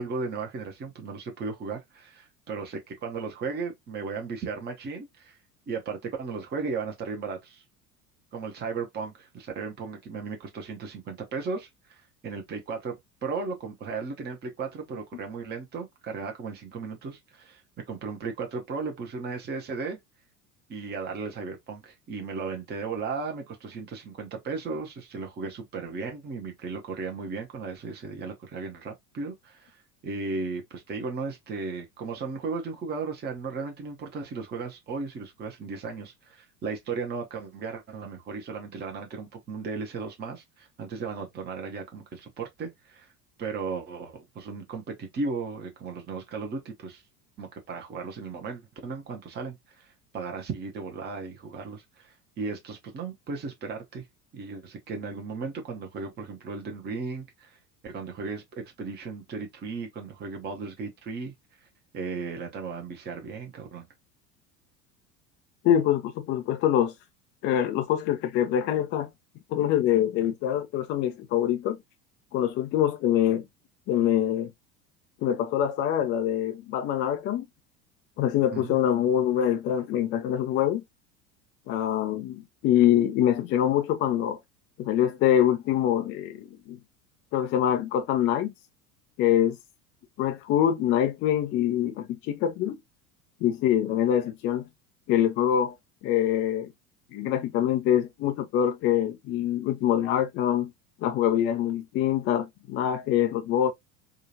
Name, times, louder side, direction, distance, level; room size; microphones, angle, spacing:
voice 1, 0.0-5.4 5.7-7.6 8.3-12.9 13.2-20.0 20.7-43.1 43.4-47.0 47.4-54.1 54.3-57.6 57.8-61.3 61.9-63.9 78.5-78.8, right 4 dB, 20° right, 0.8 m, -35 dB
voice 2, 65.6-66.9 67.4-69.1 69.5-71.8 72.3-73.4 73.9-74.5 75.2-77.5 78.2-80.8 81.7-84.4 84.8-86.8 87.3-88.5 89.2-89.6 90.2-92.8 93.4-94.7 95.1-95.7 96.0-96.7 97.1-100.7 101.0-103.7, left 10 dB, 25° left, 0.4 m, -24 dB
3.7 x 2.3 x 2.8 m
figure-of-eight pair, 70°, 48 cm